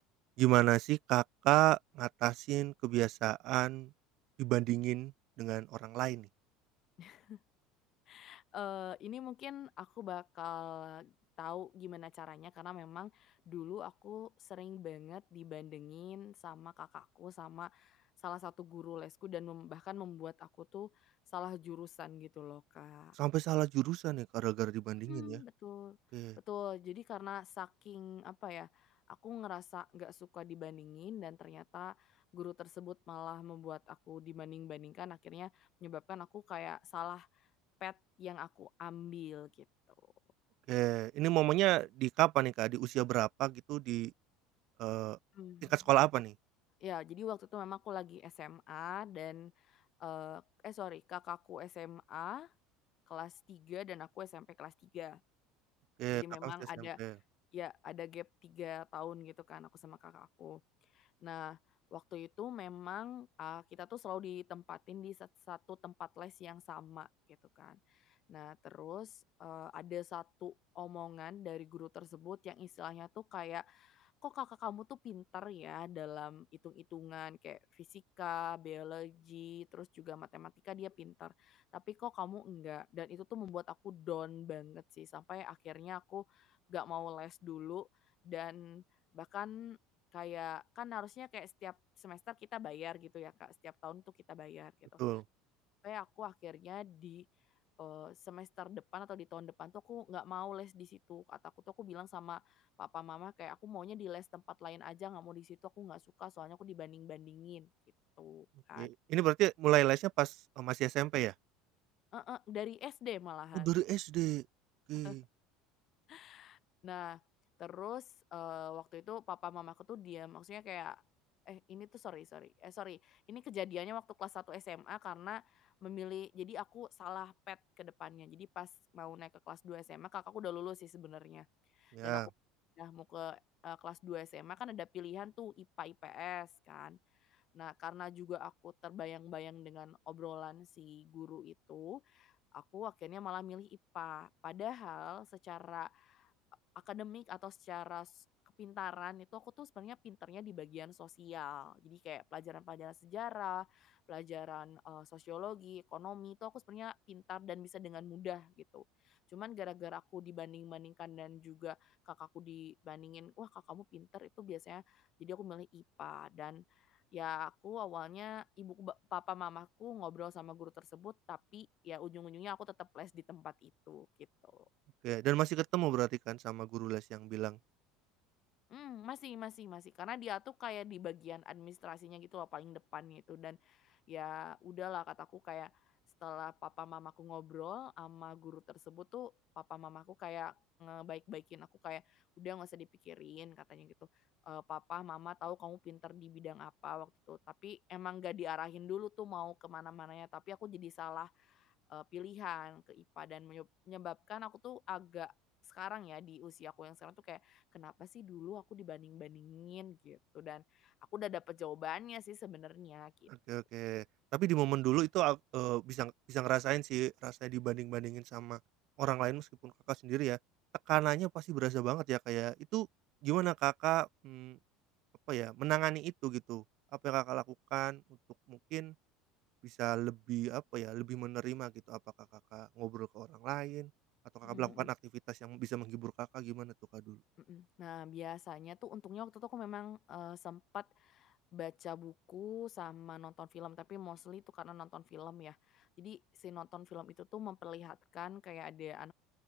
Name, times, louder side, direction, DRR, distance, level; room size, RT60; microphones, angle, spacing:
voice 1, 0.4-3.9 4.4-5.1 5.4-6.3 23.2-25.4 26.1-26.4 40.7-44.1 44.8-45.2 45.7-46.3 56.0-56.5 57.0-57.1 95.0-95.2 108.8-111.3 113.6-114.4 114.9-115.2 131.9-132.3 175.0-177.6 213.3-214.0 214.3-218.6 219.0-220.4 220.9-222.9 223.2-224.6 225.3-226.6 227.0-227.4 227.7-228.0 228.5-228.9 229.8-232.0 232.5-233.9 234.4-234.9 235.3-237.2, right 17 dB, 60° right, 0.6 m, -33 dB
voice 2, 7.0-7.4 8.1-23.2 25.1-26.0 26.5-37.3 37.8-39.5 45.3-45.7 46.8-52.5 53.1-55.2 56.1-57.1 57.5-60.6 60.9-61.6 61.9-67.1 67.6-87.9 88.2-88.8 89.1-89.8 90.1-94.0 94.3-94.7 95.8-97.2 97.8-101.4 101.7-107.7 108.2-108.9 112.1-113.7 115.0-115.2 116.1-117.2 117.6-121.0 121.5-131.5 131.8-132.2 132.8-137.0 137.3-146.3 146.9-148.2 148.6-174.1 174.4-174.6 178.7-185.7 186.2-193.9 194.5-205.3 205.7-213.3 234.4-234.9 237.5-249.1, left 12 dB, 50° left, 0.6 m, -46 dB
open air
hypercardioid pair, 75°, 0 cm